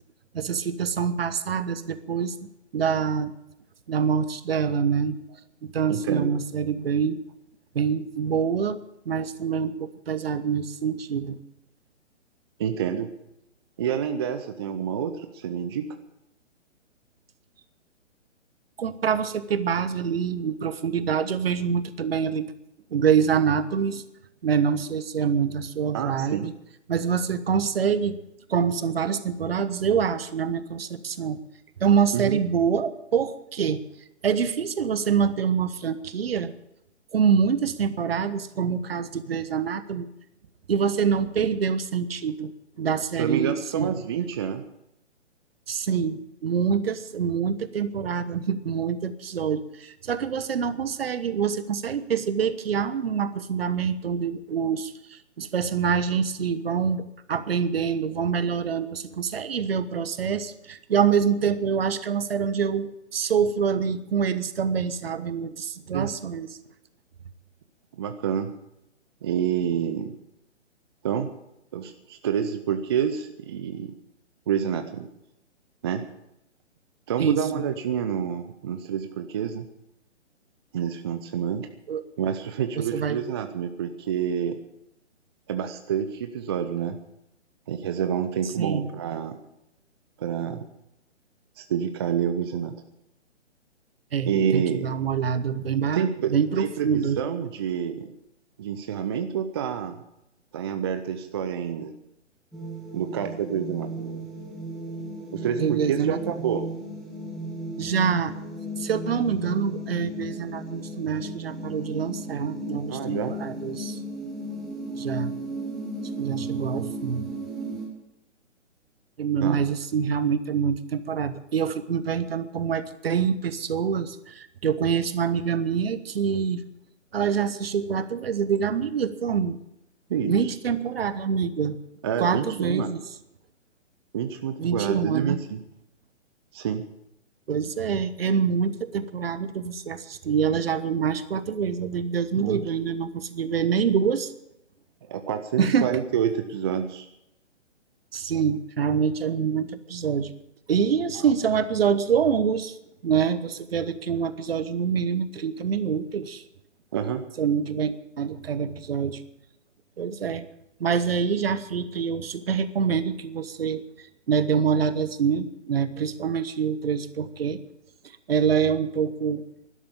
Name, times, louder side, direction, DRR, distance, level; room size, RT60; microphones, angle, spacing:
voice 1, 0.3-3.3 3.9-5.2 5.6-7.2 7.7-8.8 9.0-11.4 18.8-22.5 22.9-24.0 24.4-26.5 26.9-28.2 28.5-31.4 31.8-33.8 34.2-36.5 37.1-40.1 40.7-42.5 42.8-43.9 45.7-66.5 77.2-77.6 81.9-82.0 82.8-83.2 88.6-88.9 94.1-97.2 105.6-106.2 107.8-108.3 108.8-114.0 114.9-115.3 116.2-117.3 119.2-126.6 127.1-129.6 130.3-131.8 132.2-133.0 134.6-135.4 137.5-144.3 145.6-145.9 148.1-150.3 150.7-152.8 153.0-156.4 157.4-159.2 160.0-160.4 160.8-167.6 168.3-169.4, right 7 dB, 55° right, 14 dB, 1.2 m, -25 dB
voice 2, 5.9-6.3 12.6-13.1 13.8-15.9 25.9-26.5 32.1-32.4 41.4-41.5 43.2-44.6 65.9-66.1 67.9-68.5 69.2-70.1 71.0-71.3 71.7-73.9 74.5-75.1 75.8-76.0 77.1-79.7 80.7-81.7 82.2-84.6 85.5-87.0 87.7-89.4 90.2-90.6 91.6-92.8 94.3-94.8 95.9-98.1 98.6-100.0 100.5-102.0 102.9-104.2 105.3-106.7 112.9-113.3 116.3-116.9 119.4-119.6 130.1-130.3 132.0-132.9 134.1-135.6 136.5-136.8 142.4-142.6 145.1-147.1 151.1-151.2 156.9-157.2, right 8 dB, 20° right, 8 dB, 0.5 m, -28 dB
sound 1, 102.5-117.8, right 1 dB, ahead, 3.1 m, -35 dB
12.0 x 12.0 x 8.4 m, 0.84 s
figure-of-eight pair, 130°, 36 cm